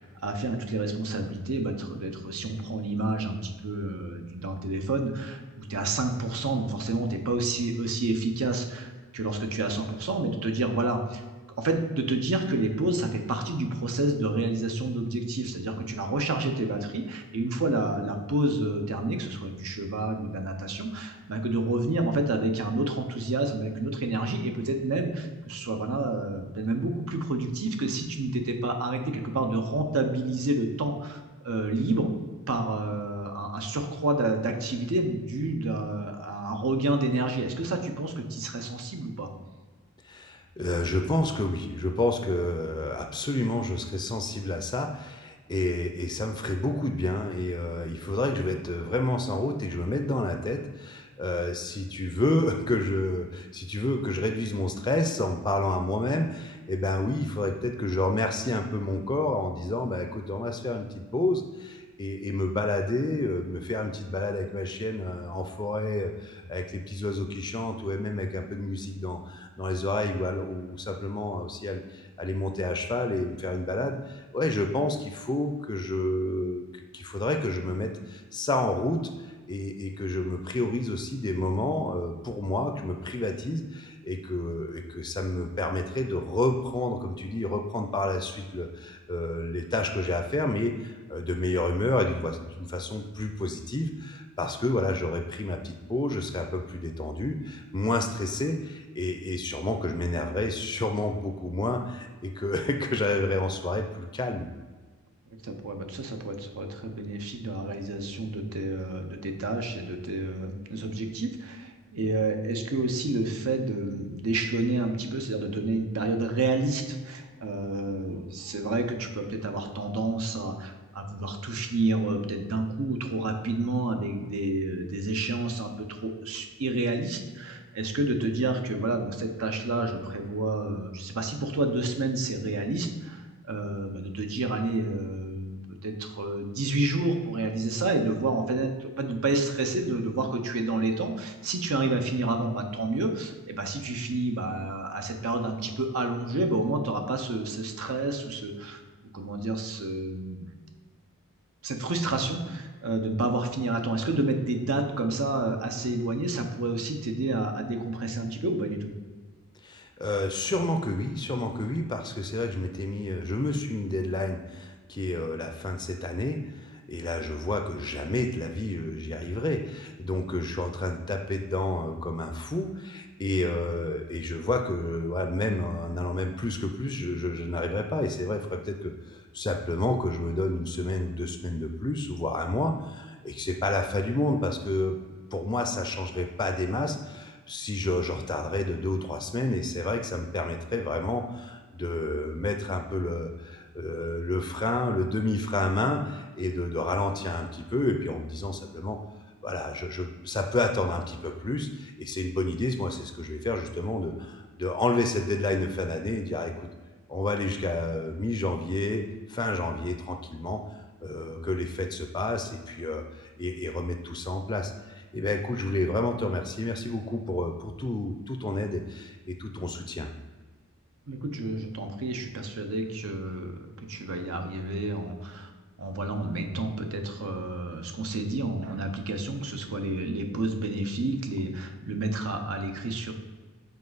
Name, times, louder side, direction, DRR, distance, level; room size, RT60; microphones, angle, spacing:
voice 1, 0.0-11.2 11.6-31.2 31.4-32.2 32.5-39.3 105.4-148.8 149.1-150.5 151.6-158.9 221.1-225.5 225.8-233.1, right 2 dB, 80° right, 6 dB, 0.7 m, -29 dB
voice 2, 40.0-104.5 159.6-185.0 185.3-199.0 199.4-206.7 207.1-220.1, left 2 dB, 20° left, 5 dB, 0.4 m, -30 dB
5.4 x 4.8 x 4.0 m, 1.4 s
head